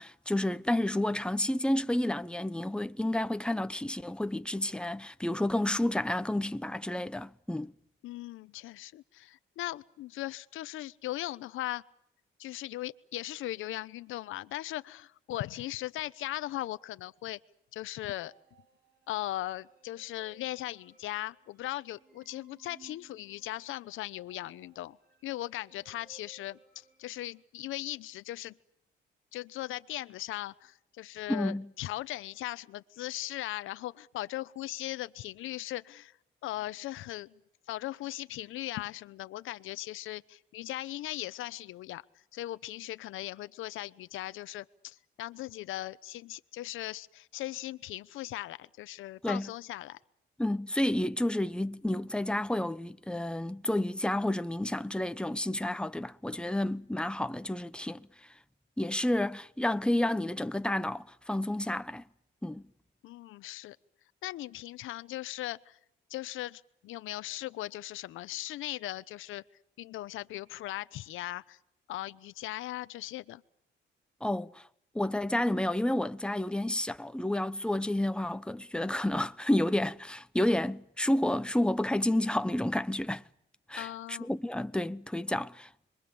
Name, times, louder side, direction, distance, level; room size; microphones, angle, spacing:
voice 1, 0.0-7.7 31.3-31.7 49.2-49.5 50.4-58.1 58.8-62.0 62.4-62.7 74.2-74.6 74.9-83.2 83.7-85.7, left 1 dB, 5° left, 1.0 m, -30 dB
voice 2, 8.0-11.8 12.4-17.4 17.7-18.3 19.1-25.0 25.2-28.5 29.3-36.1 36.4-37.3 37.7-42.0 42.3-50.0 63.0-63.8 64.2-65.8 66.1-69.4 69.8-71.6 71.9-73.4 83.7-84.3, left 15 dB, 85° left, 0.9 m, -38 dB
sound 1, 18.1-27.4, right 6 dB, 55° right, 5.6 m, -63 dB
30.0 x 23.0 x 7.1 m
cardioid pair, 90°, 20 cm